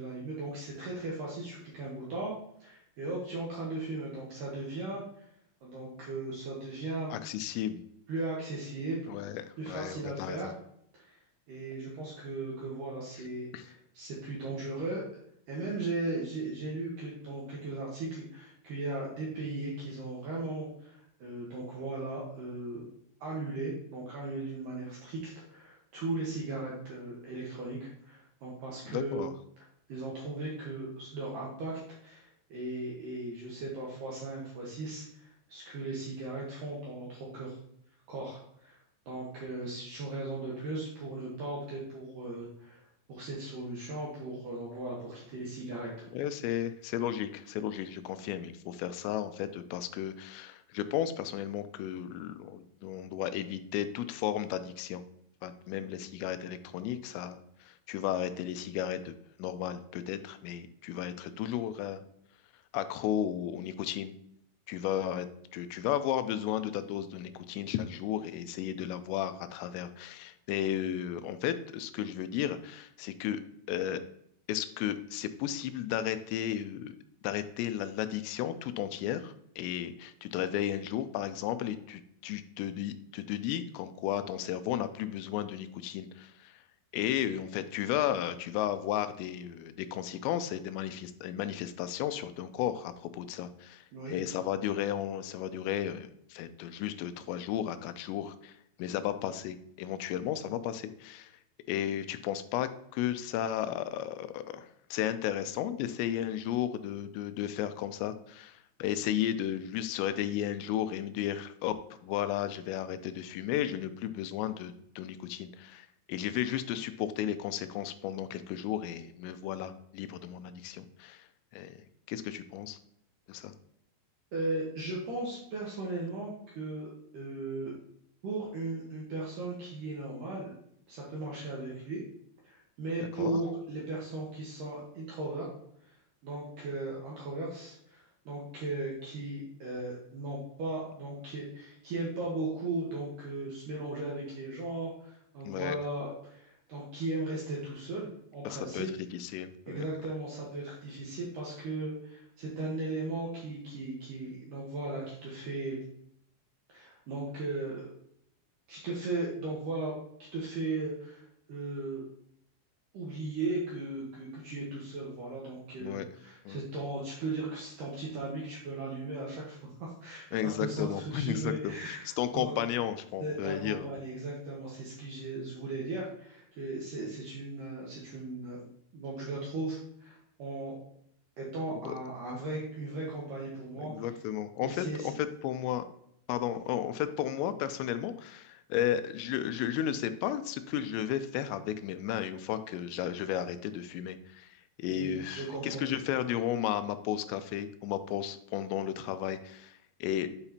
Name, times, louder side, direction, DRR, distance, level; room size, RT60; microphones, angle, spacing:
voice 1, 0.0-2.3 2.6-5.3 5.6-7.1 8.1-9.0 9.6-10.5 10.9-11.2 11.5-15.0 15.5-22.9 23.2-29.3 29.9-37.6 38.1-38.8 39.1-42.8 43.1-45.9 93.9-94.1 124.3-127.7 128.2-130.5 130.9-132.0 132.4-135.5 135.8-136.0 136.2-148.9 149.7-155.8 156.7-157.9 158.7-159.9 160.3-161.2 161.5-162.0 162.9-172.5 173.2-178.6 178.9-180.8 181.4-183.9 184.6-185.1 194.9-195.8, right 2 dB, 65° right, -4 dB, 2.3 m, -37 dB
voice 2, 7.1-7.8 9.1-10.5 13.5-13.6 28.9-29.3 46.1-55.0 55.4-62.0 62.7-64.1 64.7-65.3 65.5-73.4 73.7-74.0 74.5-77.0 77.2-86.6 86.9-101.3 101.7-111.8 112.0-121.3 121.5-121.8 122.1-122.8 123.3-123.5 133.2-133.4 145.4-145.8 148.5-148.9 149.1-149.8 165.8-166.1 166.5-166.6 170.3-173.9 181.7-181.9 183.8-185.9 186.3-200.3, left 11 dB, 90° left, 11 dB, 2.8 m, -34 dB
8.8 x 4.8 x 2.8 m, 0.72 s
omnidirectional pair, 5.0 m